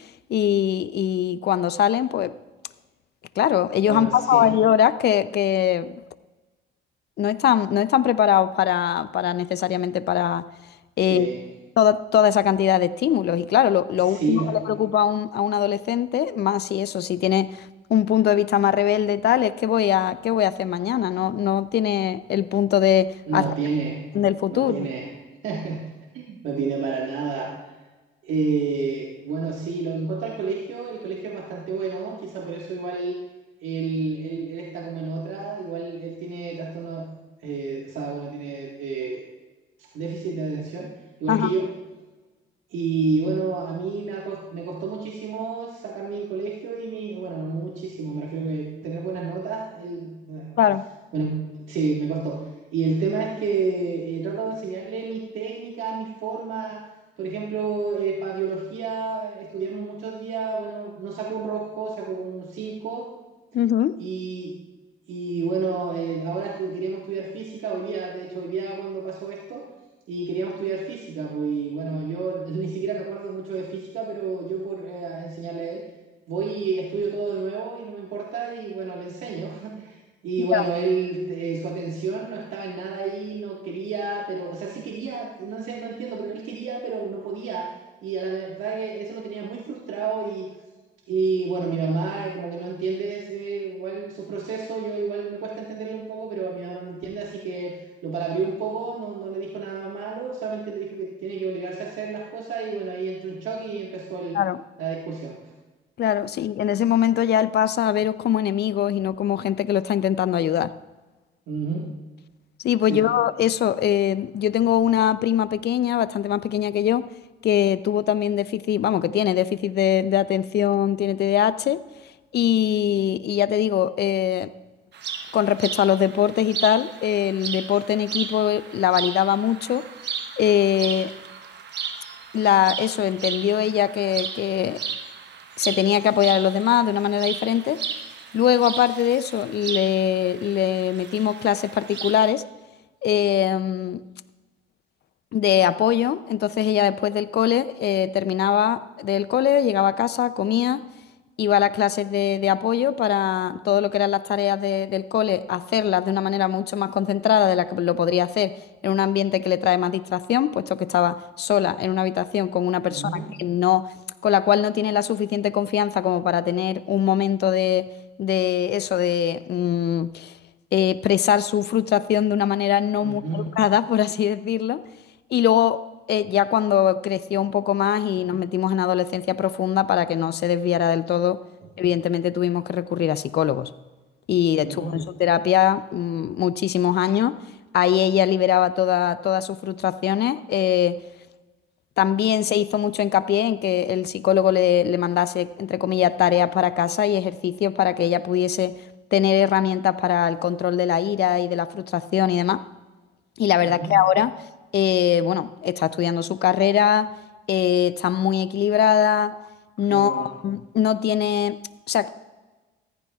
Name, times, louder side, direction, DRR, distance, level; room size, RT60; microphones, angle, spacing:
voice 1, 0.3-2.3 3.4-5.9 7.2-10.5 11.0-11.3 11.8-23.4 24.1-24.9 41.3-41.5 50.6-50.8 63.5-64.0 80.5-80.6 104.3-104.6 106.0-110.7 112.6-117.1 117.4-121.8 122.3-124.5 125.3-129.9 130.4-131.1 132.3-134.8 135.6-137.8 138.3-142.5 143.0-144.0 145.3-150.8 151.4-158.5 158.8-163.9 164.2-167.9 168.2-170.3 170.7-174.9 175.3-175.8 176.1-181.4 181.8-183.7 184.3-187.4 187.7-191.0 192.0-198.7 199.1-202.6 203.4-204.3 204.7-207.1 207.5-209.4 209.8-211.6 211.9-212.1, left 10 dB, 55° left, 16 dB, 0.5 m, -21 dB
voice 2, 3.9-4.5 11.0-11.4 14.0-14.6 23.3-24.0 24.5-25.1 25.4-25.8 26.1-27.8 28.2-33.2 33.6-37.1 37.4-39.2 39.8-40.9 41.2-41.7 42.7-50.6 51.1-56.9 57.2-63.1 64.0-64.6 65.1-69.6 70.1-75.8 76.3-87.7 88.0-90.5 91.1-104.4 104.8-105.5 111.5-111.9 112.8-113.1 162.9-163.3 173.0-173.5 184.6-185.0 203.6-203.9 209.9-210.3, right 4 dB, 85° right, -2 dB, 1.6 m, -30 dB
sound 1, 124.9-142.3, right 6 dB, 60° right, 1.1 m, -34 dB
14.5 x 14.5 x 2.4 m, 1.2 s
cardioid pair, 90°, 20 cm